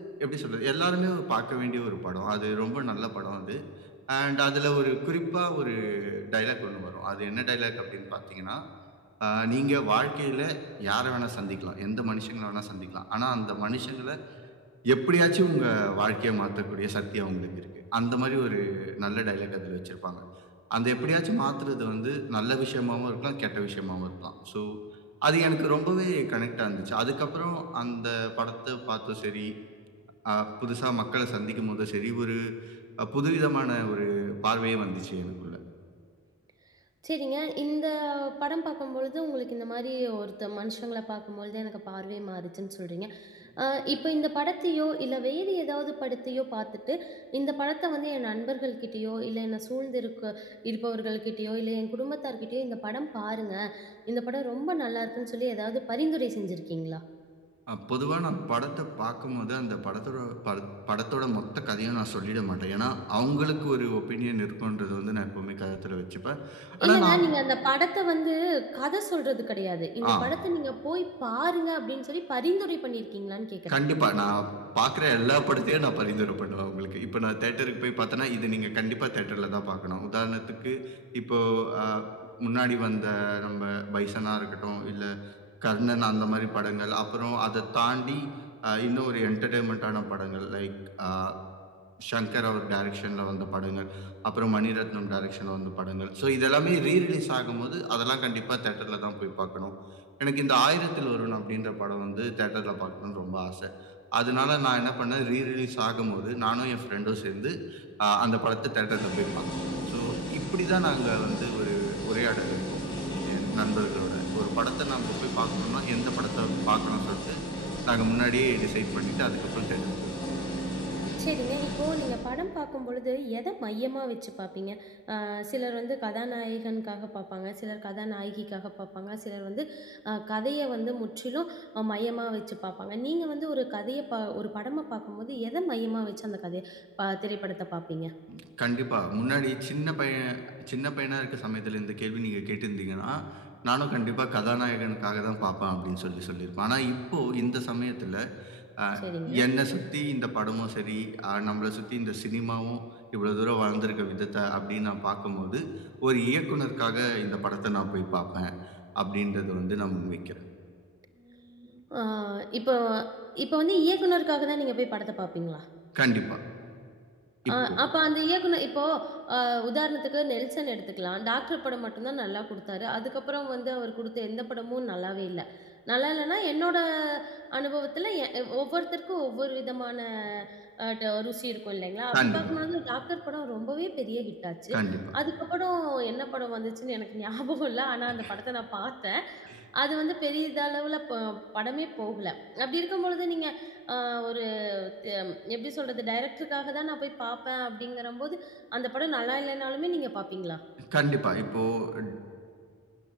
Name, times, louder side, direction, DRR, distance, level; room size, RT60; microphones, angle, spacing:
voice 1, 0.2-3.6 4.1-8.6 9.2-14.2 14.8-20.2 20.7-24.8 25.2-29.5 30.2-32.5 33.0-35.6 57.7-67.3 70.0-70.3 73.7-74.5 74.7-82.0 82.4-85.2 85.6-88.3 88.6-90.7 91.0-91.3 92.0-99.7 100.2-103.7 104.1-109.4 109.8-112.8 113.3-117.4 117.9-120.2 138.3-140.4 140.7-143.2 143.6-152.8 153.1-155.7 156.0-158.5 158.9-160.3 165.9-166.4 167.5-167.8 182.1-182.6 184.7-185.0 188.2-188.3 200.8-202.1, right 3 dB, 85° right, 9 dB, 1.3 m, -29 dB
voice 2, 37.0-57.0 66.8-73.8 121.2-138.1 149.0-149.4 161.2-165.7 167.5-175.5 175.9-184.8 185.1-189.4 189.7-200.6, right 2 dB, 15° right, 10 dB, 0.8 m, -31 dB
sound 1, 108.9-122.1, equal, 20° left, 5.3 m, -33 dB
22.5 x 12.5 x 9.9 m, 2.1 s
head